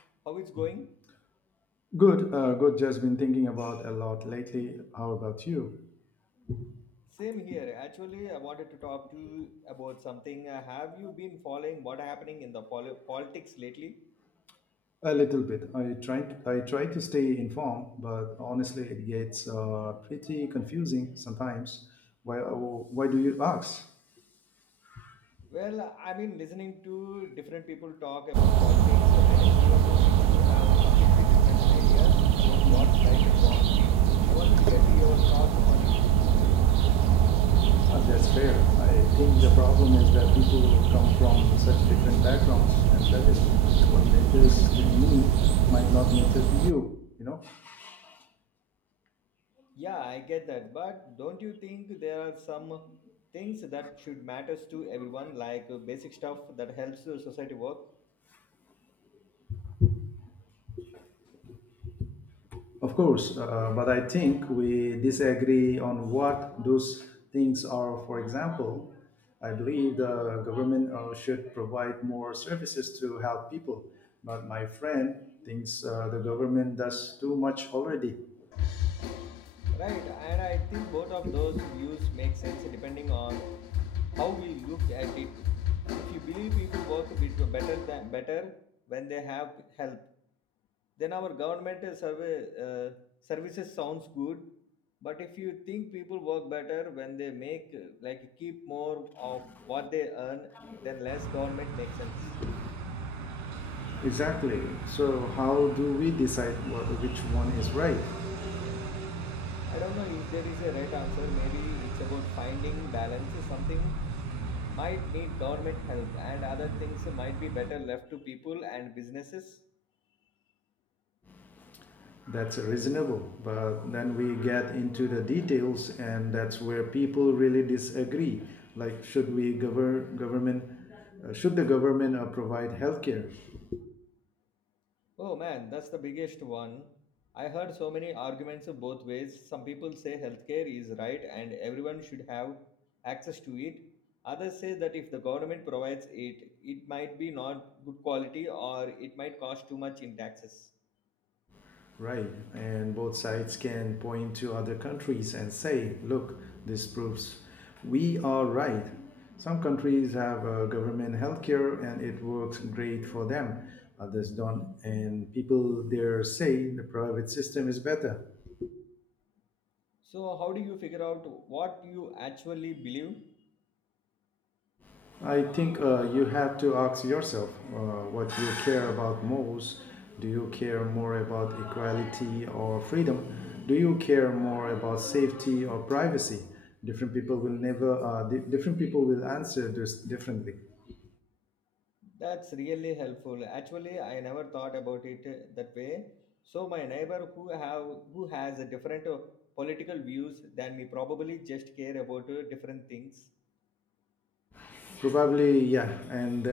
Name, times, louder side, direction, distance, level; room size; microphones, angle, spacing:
voice 1, 0.3-0.9 7.2-14.0 25.5-33.7 34.3-35.9 49.8-52.9 53.3-57.8 79.7-83.5 84.2-85.5 85.9-88.5 88.9-90.0 91.0-92.9 93.3-94.4 95.0-100.5 100.8-102.3 109.7-114.0 114.7-119.6 135.2-136.9 137.3-142.6 143.0-143.8 144.2-150.7 170.1-173.2 192.1-196.1 196.5-199.3 199.6-203.2, left 9 dB, 40° left, 1.0 m, -37 dB
voice 2, 1.9-5.8 6.5-6.7 12.9-13.0 15.0-21.9 22.2-23.9 24.9-25.1 32.6-32.9 37.9-48.2 59.5-60.0 60.8-61.0 61.5-61.6 61.8-62.1 62.5-68.9 69.4-73.8 74.2-78.2 81.2-81.6 100.6-101.0 102.0-102.8 103.5-108.7 121.3-133.8 152.0-168.7 174.9-190.6 204.5-206.5, left 4 dB, 15° left, 1.0 m, -30 dB
sound 1, 28.3-46.7, right 10 dB, 50° right, 0.8 m, -20 dB
sound 2, 78.5-88.1, left 11 dB, 75° left, 1.7 m, -33 dB
sound 3, 101.1-117.7, right 3 dB, 85° right, 6.0 m, -35 dB
16.0 x 12.5 x 6.8 m
cardioid pair, 160°, 13 cm